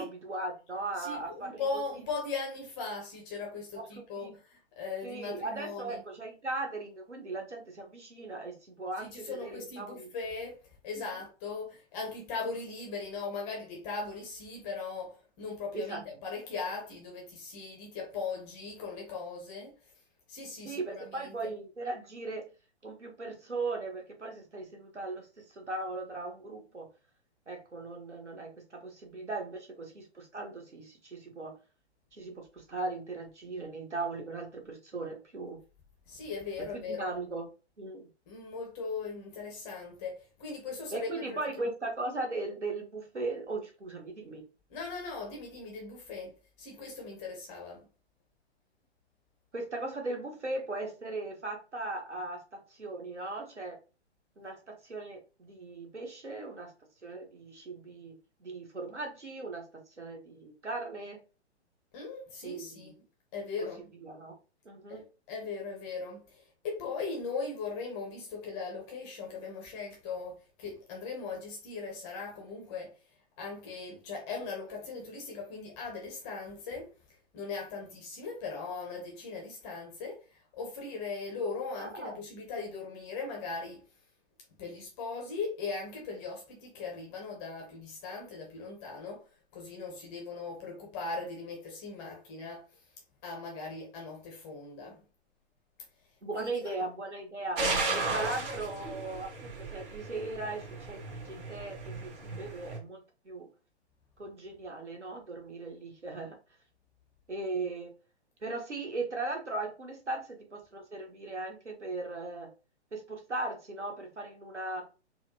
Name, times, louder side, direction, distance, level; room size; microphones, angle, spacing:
voice 1, 0.0-1.7 2.0-2.1 3.7-3.9 4.1-4.3 5.0-10.1 15.7-16.0 20.6-22.5 22.8-26.9 27.5-31.6 32.1-35.6 36.7-37.4 37.8-38.1 40.9-44.4 49.5-53.8 54.4-56.7 57.0-58.1 58.4-59.6 60.0-61.2 62.4-62.9 63.6-64.4 64.6-65.0 81.8-82.2 96.2-97.6 97.9-103.5 104.2-106.4 107.3-107.9 108.4-112.5 112.9-114.9, right 2 dB, 80° right, 1.3 m, -38 dB
voice 2, 1.0-6.0 9.0-10.6 10.8-19.7 20.3-21.5 36.1-37.1 38.3-41.7 44.7-46.3 46.6-47.9 61.9-63.0 63.3-63.9 64.9-72.9 73.4-76.9 77.3-83.8 84.6-89.2 89.5-92.8 93.2-95.0 96.3-96.7, left 4 dB, 10° left, 0.5 m, -39 dB
sound 1, 97.6-102.8, right 3 dB, 50° right, 1.8 m, -35 dB
4.1 x 2.1 x 2.8 m
figure-of-eight pair, 120°, 35 cm